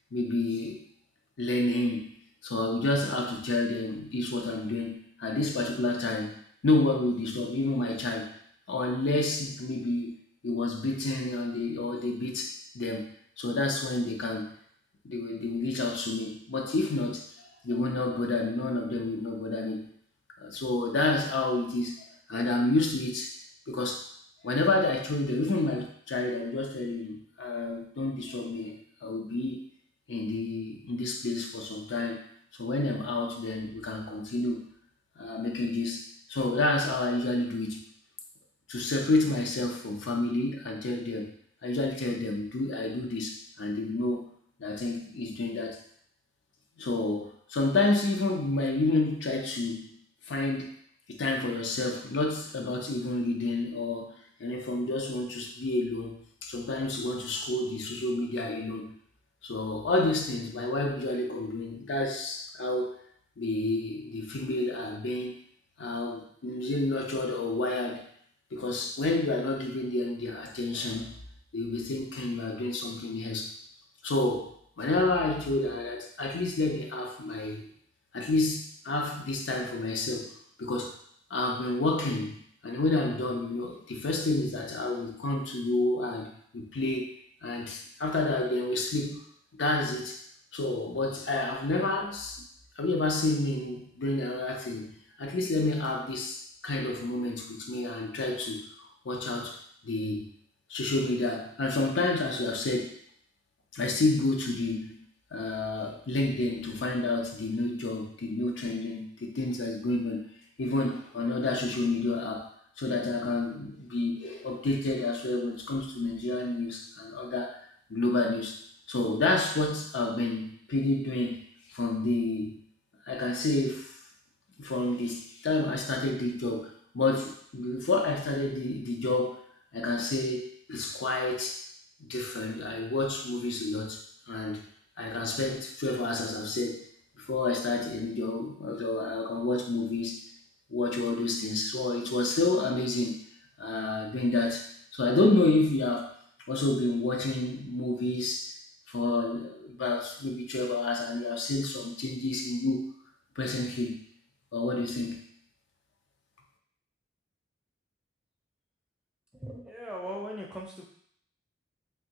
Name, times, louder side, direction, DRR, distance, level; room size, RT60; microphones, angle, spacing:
voice 1, 0.1-0.8 1.4-2.1 2.4-6.4 6.6-8.4 8.7-10.2 10.4-13.1 13.4-14.5 15.0-17.3 17.6-19.9 20.4-23.3 23.7-24.0 24.4-29.6 30.1-32.2 32.6-34.6 35.2-37.9 38.7-41.3 41.6-44.3 44.6-45.8 46.8-49.9 50.3-50.7 51.1-58.9 59.4-63.0 63.4-65.3 65.8-68.0 68.5-71.2 71.5-73.5 74.0-77.7 78.1-80.3 80.6-81.0 81.3-87.1 87.4-89.2 89.6-90.2 90.5-92.4 92.8-94.9 95.2-98.7 99.0-99.6 99.8-100.3 100.7-103.0 103.7-105.0 105.3-110.2 110.6-112.5 112.8-117.6 117.9-118.6 118.9-121.4 121.7-122.6 123.1-123.9 124.6-129.4 129.7-131.6 132.0-134.7 135.0-136.9 137.2-140.2 140.7-143.2 143.6-144.7 144.9-146.1 146.5-148.5 148.9-152.8 153.4-154.0 154.5-155.2, left 2 dB, 75° left, 2 dB, 0.5 m, -29 dB
voice 2, 159.3-160.8, equal, 5° right, -2 dB, 0.4 m, -39 dB
3.4 x 2.6 x 2.8 m, 0.63 s
head